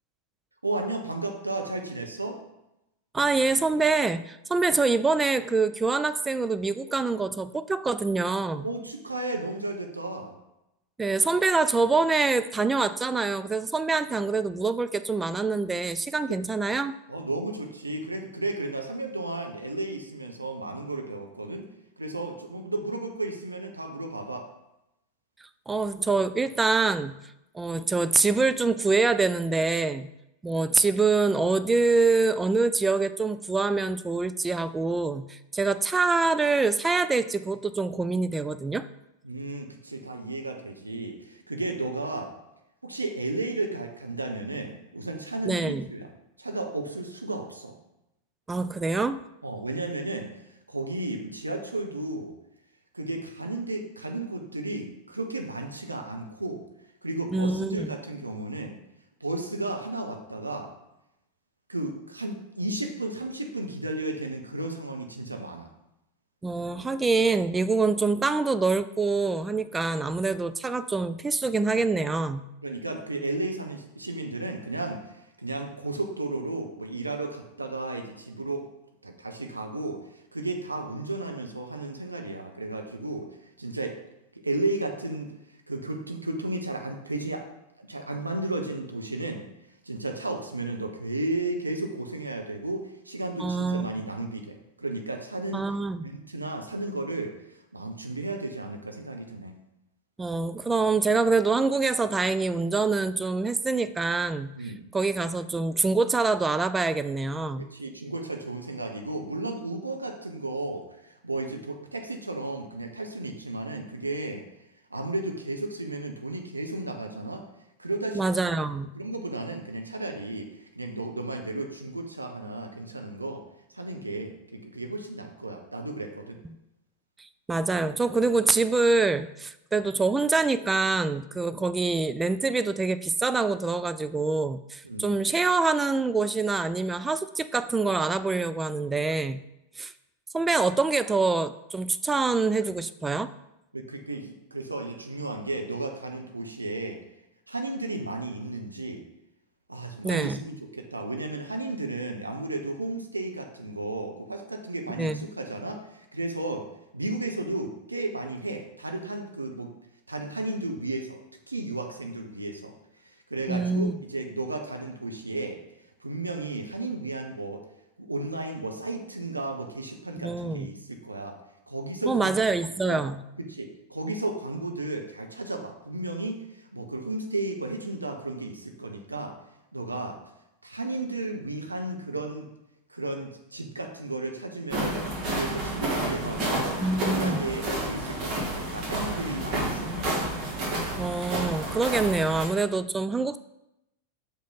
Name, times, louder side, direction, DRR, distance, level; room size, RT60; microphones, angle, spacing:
voice 1, 0.6-2.4 8.6-10.4 16.3-16.4 17.1-21.7 22.0-24.4 39.2-42.3 42.8-46.1 46.4-47.8 49.4-50.4 50.7-52.3 52.9-56.6 57.0-58.8 59.2-60.7 61.7-65.7 72.6-75.1 75.4-78.7 79.0-80.0 80.3-83.3 83.6-84.0 84.4-85.3 85.7-87.4 87.8-89.4 89.9-95.7 96.0-97.3 97.7-99.6 104.5-104.8 107.6-114.4 114.9-117.5 117.8-118.2 118.5-118.6 118.9-120.5 120.7-123.4 123.7-126.4 134.8-135.1 143.7-147.0 147.5-149.0 149.7-156.7 156.9-159.7 160.1-162.8 163.0-165.6 166.0-167.6 168.0-171.4 171.7-172.3 172.8-173.1 173.4-179.3 179.7-180.2 180.6-182.5 182.9-186.8 187.1-190.3, right 2 dB, 80° right, 4 dB, 0.6 m, -33 dB
voice 2, 3.1-8.7 11.0-16.9 25.7-27.2 27.5-30.1 30.4-38.8 45.4-45.9 48.5-49.2 57.3-57.9 66.4-72.5 93.4-93.9 95.5-96.0 100.2-104.6 104.9-107.7 118.1-118.9 127.5-139.4 139.8-139.9 140.3-143.3 150.0-150.4 155.0-155.2 163.5-164.0 170.2-170.7 172.1-173.2 186.8-187.4 191.0-193.4, right 3 dB, 10° right, 12 dB, 0.3 m, -25 dB
sound 1, 184.7-192.4, right 1 dB, 40° right, 2.3 m, -30 dB
6.4 x 5.0 x 3.9 m, 0.88 s
figure-of-eight pair, 90°, 0 cm